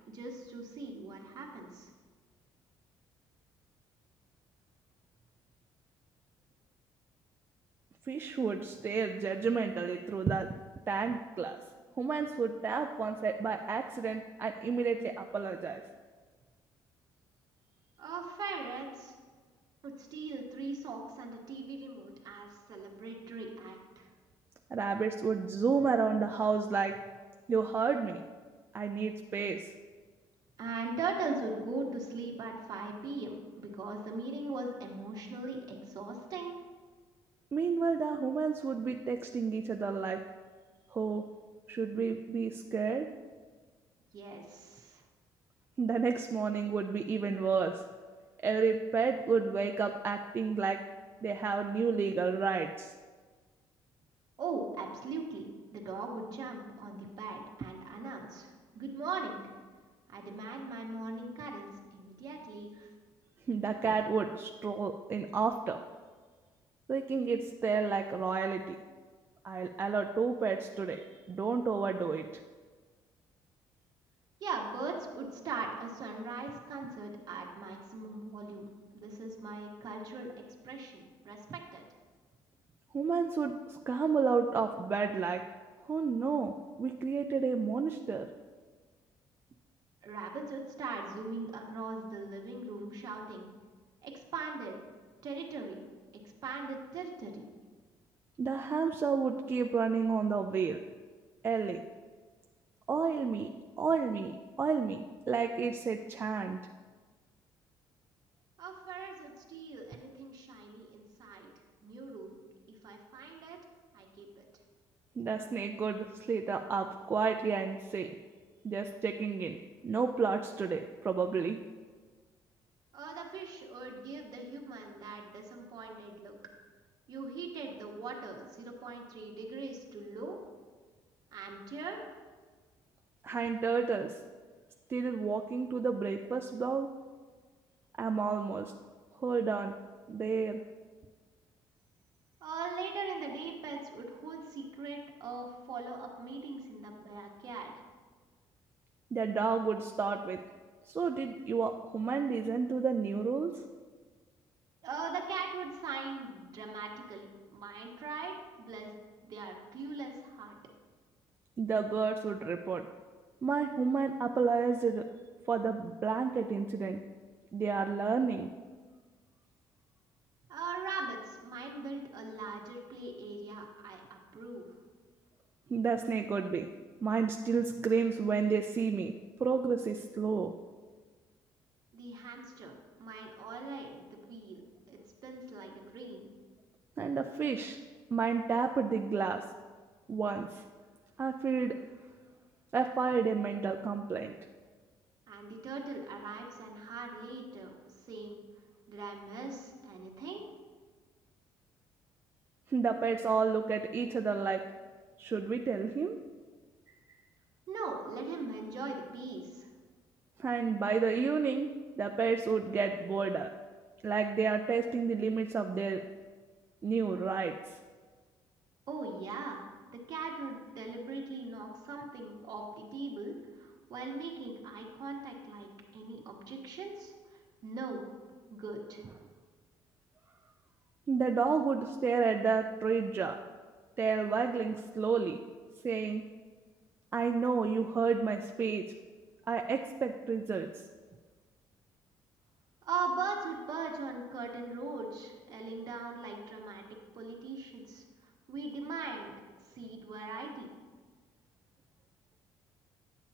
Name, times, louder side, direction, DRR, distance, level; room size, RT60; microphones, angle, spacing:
voice 1, 0.1-1.9 18.0-19.1 19.8-24.1 30.6-36.6 44.1-45.0 54.4-59.4 60.1-62.9 74.4-78.7 78.9-80.3 80.6-81.8 90.0-93.5 94.0-94.8 95.2-95.8 96.4-97.4 108.6-111.5 111.8-112.4 112.7-113.6 113.9-114.4 122.9-126.4 127.1-130.4 131.3-132.0 142.4-147.8 154.8-158.9 159.2-160.6 170.5-174.7 181.9-184.6 184.9-186.3 195.3-197.7 198.1-198.4 198.9-200.4 207.7-209.7 218.9-219.7 219.9-228.0 228.5-229.0 242.8-246.8 247.1-249.3 249.7-250.7, right 4 dB, 50° right, 0 dB, 1.3 m, -40 dB
voice 2, 8.0-10.5 10.9-11.6 12.0-15.8 24.7-26.9 27.5-28.2 28.7-29.7 37.5-40.2 40.9-41.2 41.7-43.1 45.8-47.8 48.4-50.8 51.2-52.9 63.5-65.8 66.9-68.8 69.4-72.3 82.9-85.4 85.8-86.5 86.8-88.3 98.4-100.8 101.4-101.8 102.9-103.5 103.8-105.0 105.3-106.6 115.2-118.1 118.6-119.6 119.8-121.6 133.2-134.2 134.9-136.9 138.0-138.7 139.2-139.7 140.1-140.6 149.1-150.4 150.8-153.5 161.6-162.9 163.4-165.0 165.5-167.0 167.5-168.5 175.7-176.7 177.0-179.1 179.4-180.5 187.0-187.8 188.1-189.4 190.1-190.6 191.2-191.8 192.7-194.3 202.7-204.6 205.2-206.2 210.4-211.7 212.0-213.5 214.0-216.0 216.8-217.8 231.1-233.4 234.0-235.4 235.8-236.2 237.1-238.9 239.5-240.8, right 5 dB, 30° right, 4 dB, 0.3 m, -31 dB
9.9 x 7.3 x 2.8 m, 1.4 s
cardioid pair, 135°, 8 cm